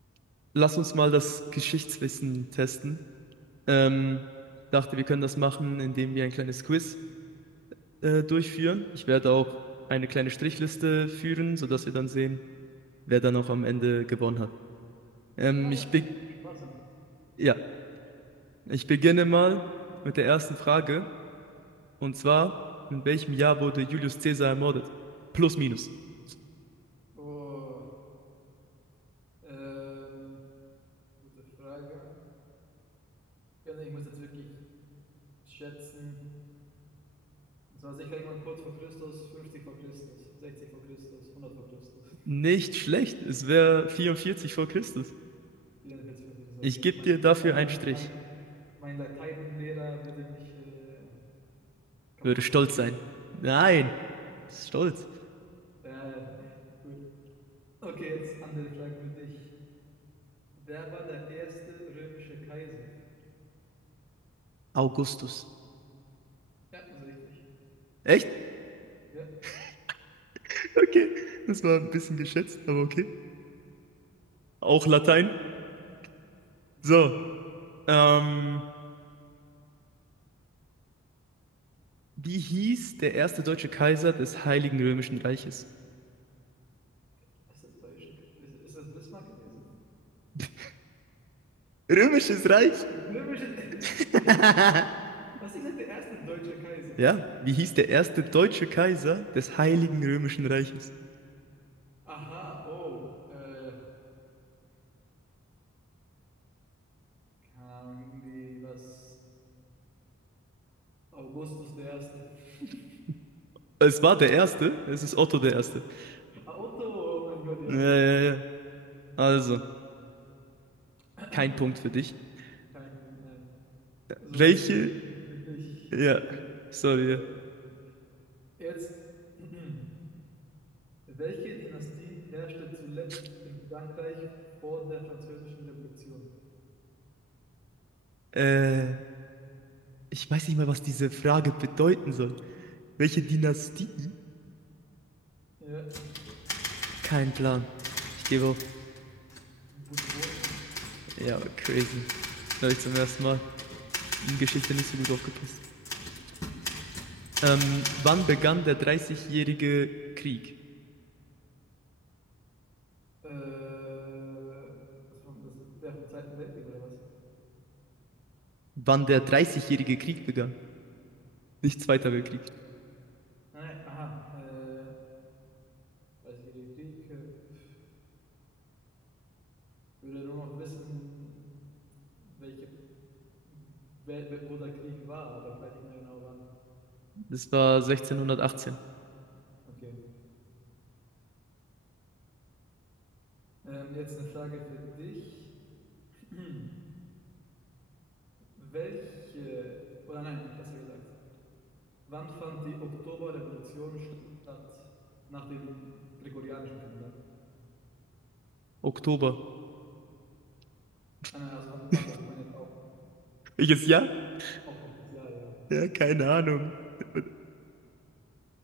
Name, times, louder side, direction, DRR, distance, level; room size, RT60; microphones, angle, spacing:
voice 1, 0.5-3.0 3.7-4.2 4.7-6.9 8.0-9.5 9.9-12.4 13.1-14.5 15.4-16.0 17.4-17.6 18.7-19.6 20.1-21.1 22.0-22.5 22.9-24.8 25.3-25.9 42.3-45.0 46.6-47.9 52.2-53.0 53.3-53.9 54.5-54.9 64.7-65.4 68.1-68.2 69.4-69.7 70.4-73.1 74.6-75.3 76.8-77.1 77.9-78.6 82.2-85.6 90.4-90.7 91.9-92.8 93.8-94.8 97.0-100.7 113.8-116.2 117.7-118.4 119.2-119.6 121.3-122.1 122.4-122.5 124.3-124.9 125.9-126.2 126.8-127.2 138.4-139.0 140.1-142.3 143.0-144.1 147.0-147.7 148.3-148.6 151.2-152.0 152.6-153.4 154.2-155.5 157.4-159.9 160.2-160.4 168.9-170.5 171.6-172.2 187.3-188.7 208.8-209.3 211.2-211.3 211.9-212.0 213.6-214.1 214.4-214.6 215.7-216.7 217.1-217.2, right 4 dB, 45° right, 12 dB, 0.4 m, -25 dB
voice 2, 15.6-16.0 16.4-16.8 27.1-27.9 29.4-30.4 31.2-32.1 33.6-34.5 35.5-36.2 37.7-42.1 45.8-47.2 47.4-48.2 48.8-51.2 52.2-52.7 54.4-54.5 55.8-56.6 56.8-57.0 57.8-59.5 60.6-62.9 66.7-67.4 69.1-69.3 76.8-77.1 87.5-89.7 92.9-94.4 95.4-97.0 102.0-103.9 107.5-109.2 111.1-113.0 116.3-117.8 121.2-121.7 122.7-123.4 124.2-124.8 125.1-126.4 126.8-127.3 128.6-128.9 129.4-129.9 131.1-134.2 134.6-136.3 145.6-145.9 149.7-150.6 163.2-164.7 165.1-167.0 173.5-175.0 176.2-177.7 180.0-181.4 182.2-182.7 183.4-186.4 189.6-190.0 193.6-195.5 196.1-196.7 198.6-199.8 200.1-201.0 202.1-204.1 204.5-204.9 205.3-205.9 206.2-207.1 211.3-212.7 214.7-215.6, right 1 dB, 10° right, -6 dB, 2.7 m, -42 dB
sound 1, 145.9-158.6, left 1 dB, 15° left, 1.8 m, -37 dB
24.5 x 18.0 x 8.4 m, 2.6 s
head